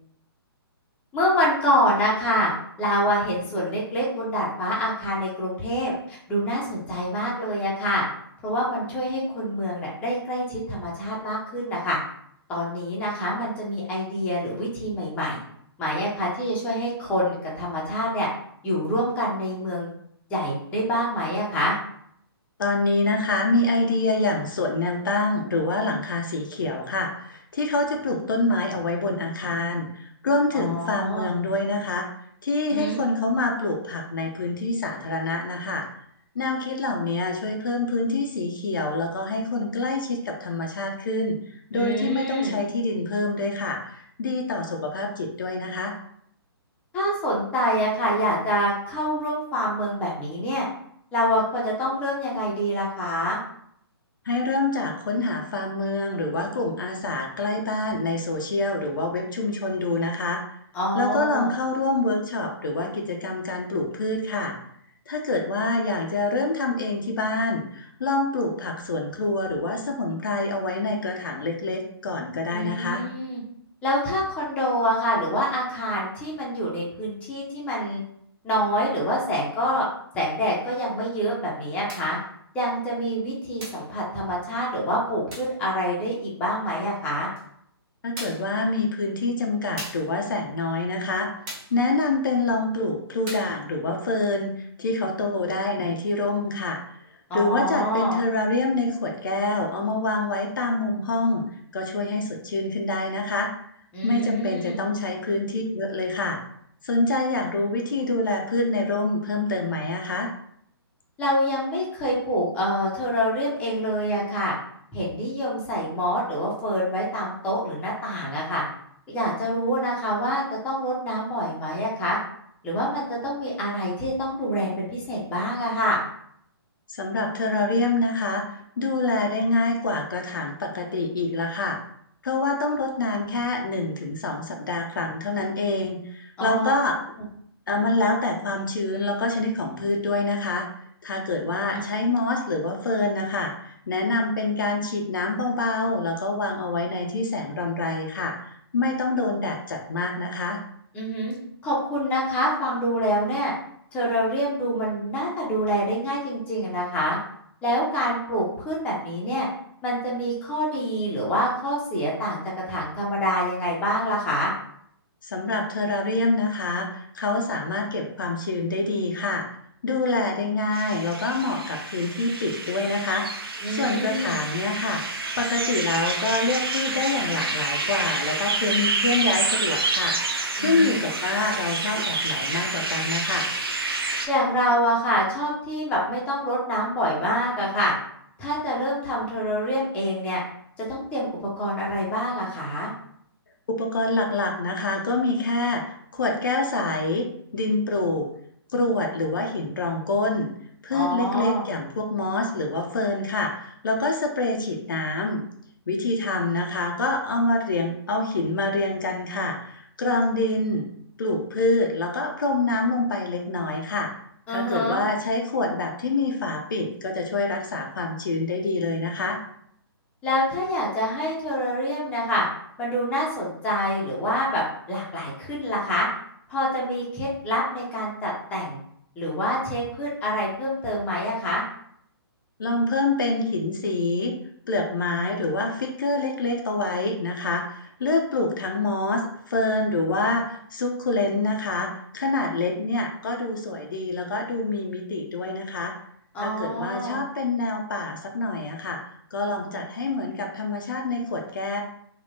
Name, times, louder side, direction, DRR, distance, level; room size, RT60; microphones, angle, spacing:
voice 1, 1.1-2.5 2.8-8.0 8.4-12.0 12.5-15.4 15.8-18.3 18.6-19.9 20.3-21.8 30.5-31.3 32.7-33.0 41.7-42.6 46.9-50.7 51.1-53.4 60.7-61.5 72.5-73.4 73.8-78.0 78.4-79.9 80.1-82.2 82.5-87.3 97.3-98.2 103.9-104.8 111.2-114.5 114.9-118.6 119.1-122.2 122.6-126.0 136.4-136.7 141.7-141.8 150.9-151.3 151.6-153.5 153.9-157.2 157.6-159.5 159.8-162.4 162.7-164.5 173.6-174.4 180.6-181.0 184.3-187.9 188.4-190.4 190.8-191.3 191.6-192.9 200.9-201.6 214.5-215.0 220.2-222.4 222.8-226.1 226.5-228.8 229.2-231.6 246.3-247.2, equal, 10° left, -5 dB, 0.6 m, -26 dB
voice 2, 22.6-32.1 32.4-35.9 36.4-41.4 41.7-45.9 54.2-60.4 60.9-64.5 65.1-73.0 88.0-91.3 91.7-96.9 97.3-101.4 101.7-103.5 104.0-106.4 106.8-110.3 126.9-131.8 132.2-137.0 137.7-140.7 141.0-150.6 165.2-169.4 169.8-173.2 173.7-175.0 175.4-183.5 193.8-197.3 197.5-198.3 198.7-200.5 200.8-205.4 205.9-210.9 211.2-214.1 214.5-219.4 232.6-234.3 234.7-245.9 246.4-249.0 249.3-251.8, left 2 dB, 55° left, 2 dB, 0.5 m, -26 dB
sound 1, 81.9-82.2 83.6-83.9 85.3-85.6 87.4-87.5 88.2-88.5 89.8-90.1 91.5-91.8 93.3-93.6, right 1 dB, 25° right, 1.0 m, -38 dB
sound 2, 170.7-184.3, right 3 dB, 65° right, 0.6 m, -28 dB
3.5 x 2.3 x 2.6 m, 0.67 s
figure-of-eight pair, 135°, 13 cm